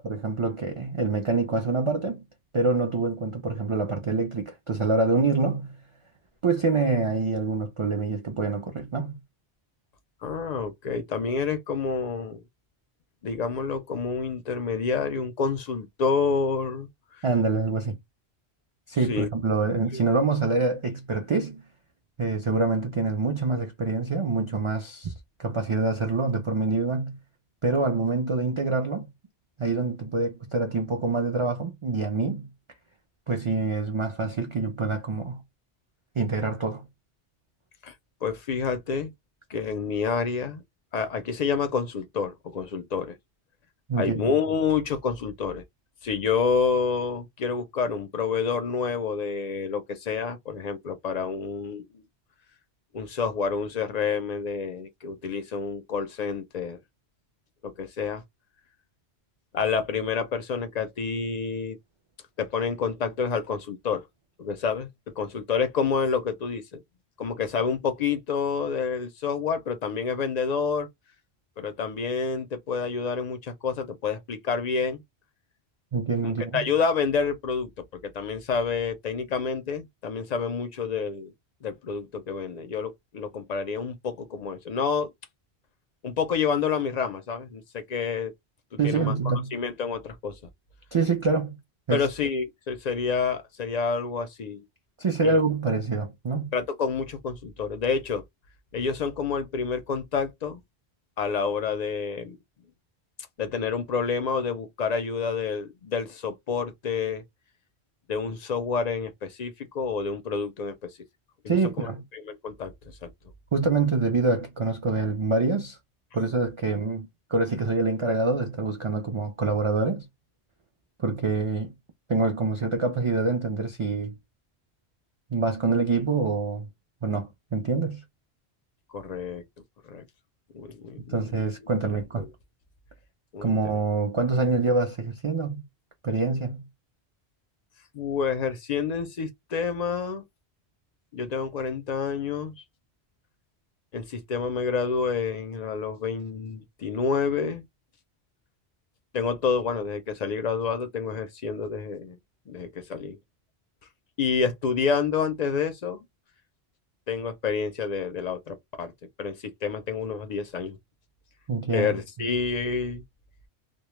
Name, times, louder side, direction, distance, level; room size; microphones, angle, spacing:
voice 1, 0.0-2.2 2.5-5.8 6.4-9.2 17.2-18.0 18.9-21.6 22.2-25.1 25.4-27.2 27.6-29.1 29.6-32.5 33.3-35.4 36.2-36.9 43.9-44.2 75.9-76.7 88.8-89.5 90.9-91.6 91.9-92.1 95.0-96.5 111.5-112.0 113.5-115.8 116.1-120.1 121.0-121.7 122.1-124.2 125.3-126.7 127.0-128.0 131.1-132.3 133.4-135.6 136.0-136.7 161.5-162.0, right 3 dB, 55° right, 0.3 m, -26 dB
voice 2, 10.2-12.4 13.2-16.9 17.2-17.3 19.1-19.3 19.9-20.0 37.8-37.9 38.2-39.1 39.5-40.6 40.9-43.2 44.0-45.6 46.0-52.0 52.9-56.8 57.6-58.2 59.5-61.8 62.4-64.0 64.4-64.9 65.2-66.8 67.2-70.9 71.6-75.0 76.2-81.3 81.6-85.1 86.0-88.3 88.7-89.1 89.5-90.4 91.9-94.6 95.2-95.4 96.5-98.2 98.7-100.6 101.2-102.4 103.4-107.2 108.1-110.9 111.4-113.1 128.9-129.4 129.9-130.0 130.5-131.5 131.9-132.3 133.3-133.7 137.9-140.2 141.1-142.6 143.9-147.7 149.1-152.2 152.5-153.2 154.2-156.0 157.1-158.9 159.2-160.8 161.7-163.0, left 5 dB, 55° left, 0.5 m, -28 dB
2.2 x 2.1 x 3.0 m
omnidirectional pair, 1.1 m